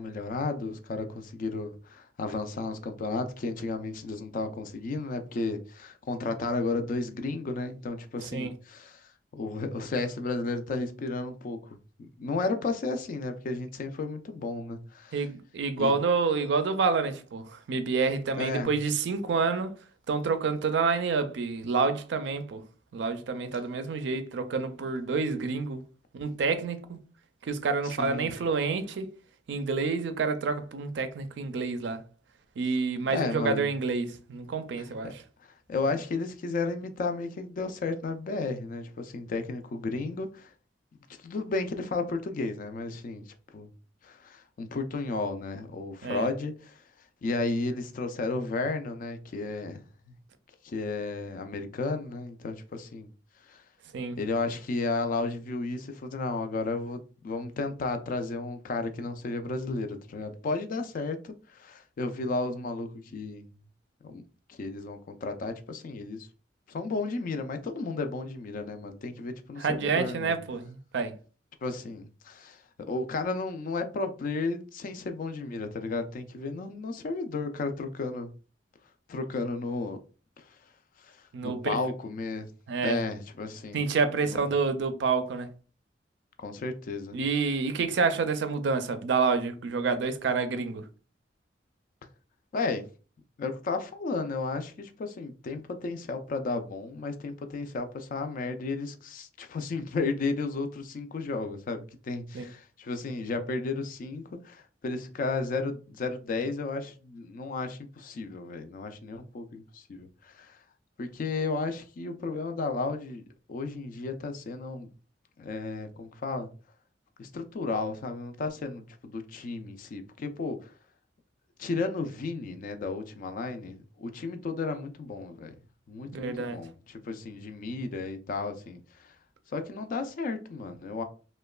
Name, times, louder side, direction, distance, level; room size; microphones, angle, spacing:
voice 1, 0.0-11.6 12.0-15.2 15.8-15.9 18.4-18.7 27.8-28.3 33.1-33.7 35.0-35.1 35.7-40.5 41.2-43.7 44.0-46.8 47.2-49.8 50.6-53.1 53.5-53.6 54.2-63.4 64.0-64.2 64.5-66.3 66.7-70.4 71.6-72.6 72.9-78.3 79.1-80.0 80.4-80.5 81.0-81.2 81.4-82.5 82.8-83.8 84.2-84.5 86.4-87.2 92.5-92.9 93.4-110.6 111.0-113.2 113.5-114.9 115.4-116.5 117.2-120.7 121.6-125.5 125.9-129.1 129.5-131.0, left 3 dB, 50° left, 0.3 m, -33 dB
voice 2, 15.1-19.7 20.1-22.6 22.9-25.8 26.1-27.0 27.4-29.1 29.5-32.0 32.6-35.2 46.0-46.3 53.9-54.2 69.6-71.1 81.3-81.8 82.7-83.0 83.7-85.5 87.1-90.9 102.3-102.4 126.1-126.6, right 4 dB, 70° right, 0.4 m, -28 dB
2.9 x 2.1 x 2.2 m
head